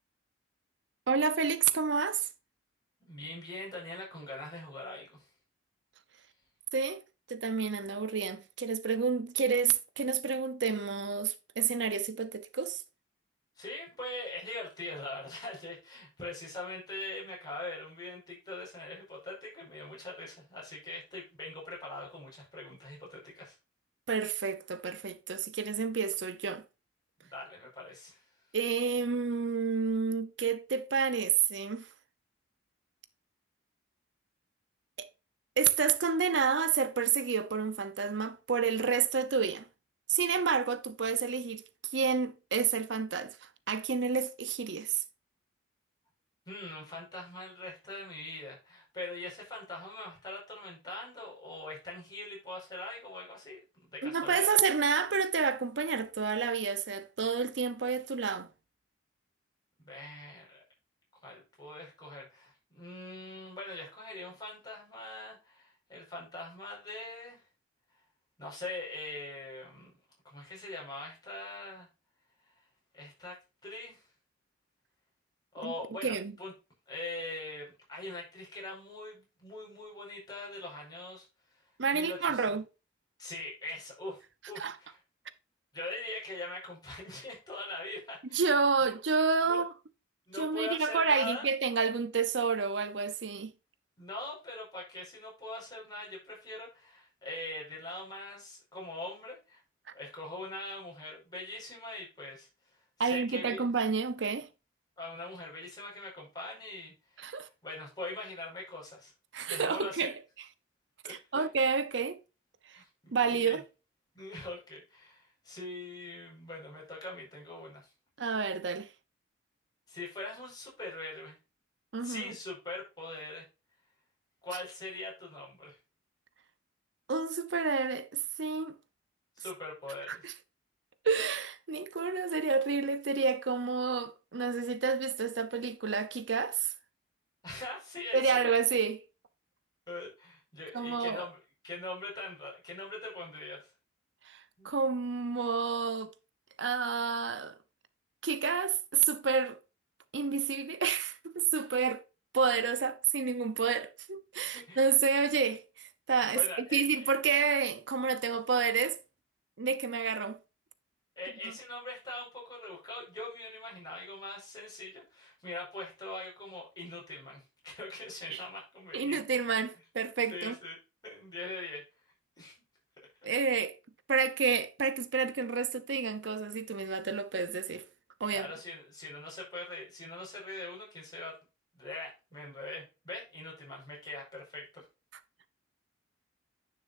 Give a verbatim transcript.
Hola Félix, ¿cómo vas? Bien, bien, Daniela, con ganas de jugar algo. Sí, yo también ando aburrida. ¿Quieres pregun- ¿Quieres que nos preguntemos escenarios hipotéticos? Sí, pues es divertido, la verdad. Ye- Precisamente me acabo de ver un video en TikTok de escenarios hipotéticos y me dio mucha risa. Así que estoy, vengo preparado con muchas preguntas hipotéticas. Perfecto, perfecto. Si quieres empiezo yo. Dale, me parece. Em, ¿qué te parece? Estás condenado a ser perseguido por un fantasma por el resto de tu vida. Sin embargo, tú puedes elegir quién es el fantasma. ¿A quién elegirías? Hmm, un fantasma el resto de mi vida. Pero ¿y ese fantasma me va a estar atormentando? ¿O es tangible y puedo hacer algo o algo así? De No puedes casualidad. hacer nada, pero te va a acompañar toda la vida, o sea, todo el tiempo ahí a tu lado. Ver, ¿cuál puedo escoger? Mm, bueno, yo escogería un fantasma. El fantasma de. No sé, eh, ¿cómo es que se llamaba esta, esta actriz? O, bueno, ¿Qué? pun- eh, hay una actriz que era muy, muy, muy bonita de los años Marilyn Monroe. mil ochocientos. Sí, esa, uff, uff. Yo diría que ella me acompañe toda la vida. Yo, No, no, yo, no yo me puedo iría por hacer alguien que nada. tenga algún tesoro o algo así. No, pero ¿para qué si no puedo hacer nada? Yo prefiero, eh, del lado más como hombre, escojo una mujer bellísima y pues sé Alguien que te que acompañe, ¿ok? a una mujer bellísima que me acompañe y bueno, puedo imaginarme cosas. Dejémoslo Ok, así. ok, ok. Válido. Bien. Ok. Sí, bueno, me toca a mí, tengo una. A ver, dale. Si fueras un superhéroe sin Ujú. superpoderes, ¿cuál sería tu nombre? Un superhéroe sin Superpoderes. ninguno sería horrible. Sería como, no sé si te has visto esta película, Kick-Ass. Sí, Sería algo excelente. así. Eh, yo- ¿Y qué Como, nombre, qué nombre tan ra- qué nombre te pondrías? como, ah, Kick-Ass, súper invisible, súper poderosa, sin ningún poder. No sé, oye, está, es Bueno, eh, difícil porque como no tengo poderes, ¿de qué me agarró? Eh, ese nombre estaba un poco rebuscado. Yo me hubiera imaginado algo más sencillo. Me hubiera puesto algo como Inútil Man. Creo que suena más conveniente. Inútil Man, Sí, perfecto. sí. diez de diez. Eh, ¿para qué, para qué esperar que el resto te digan cosas y tú misma te lo puedes decir? Claro, Obviamente. si, si uno no se puede reír- si uno no se ríe de uno, ¿quién se va? Bleh, me enredé. ¿Ve? Inútil Man. Me queda perfecto.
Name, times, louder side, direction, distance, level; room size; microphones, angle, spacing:
voice 1, 1.1-2.3 6.7-7.0 7.3-12.8 24.1-26.6 28.5-31.9 35.0-35.1 35.6-39.6 40.1-41.6 41.9-43.4 43.7-45.0 54.0-58.5 75.6-75.7 76.0-76.3 81.8-82.7 84.6-84.8 88.3-89.7 90.4-93.5 103.0-104.5 107.2-107.5 109.3-110.1 111.1-112.2 113.1-113.6 118.2-118.9 121.9-122.3 127.1-128.7 130.1-130.3 131.0-136.7 138.1-139.0 140.7-141.3 144.3-144.4 144.6-146.1 146.6-147.5 148.2-149.6 150.1-152.0 152.3-159.0 159.6-160.4 168.3-168.4 168.9-170.6 173.2-173.8 174.1-177.8 178.2-178.5, right 5 dB, 80° right, 0.7 m, -29 dB
voice 2, 3.0-5.3 13.6-23.6 27.3-28.2 46.5-53.6 53.9-54.5 59.8-60.6 61.2-67.4 68.4-69.9 70.2-71.9 72.9-73.4 73.6-74.1 75.5-76.5 76.9-81.3 81.9-82.6 83.2-84.2 84.5-85.0 85.7-88.5 88.8-88.9 89.5-89.6 90.3-91.5 94.0-99.6 99.9-103.6 105.0-109.1 109.5-110.1 111.0-111.5 112.7-113.6 114.1-117.9 119.9-121.4 122.0-123.4 124.4-125.8 129.4-130.3 137.4-138.4 139.9-141.4 141.6-143.7 144.6-144.7 151.7-151.8 154.5-154.8 156.3-157.1 161.2-169.2 170.3-170.8 171.0-171.8 172.4-172.5 173.0-173.3 178.3-181.3 181.7-184.8, left 2 dB, 20° left, 5.3 m, -42 dB
10.0 x 6.7 x 2.6 m
head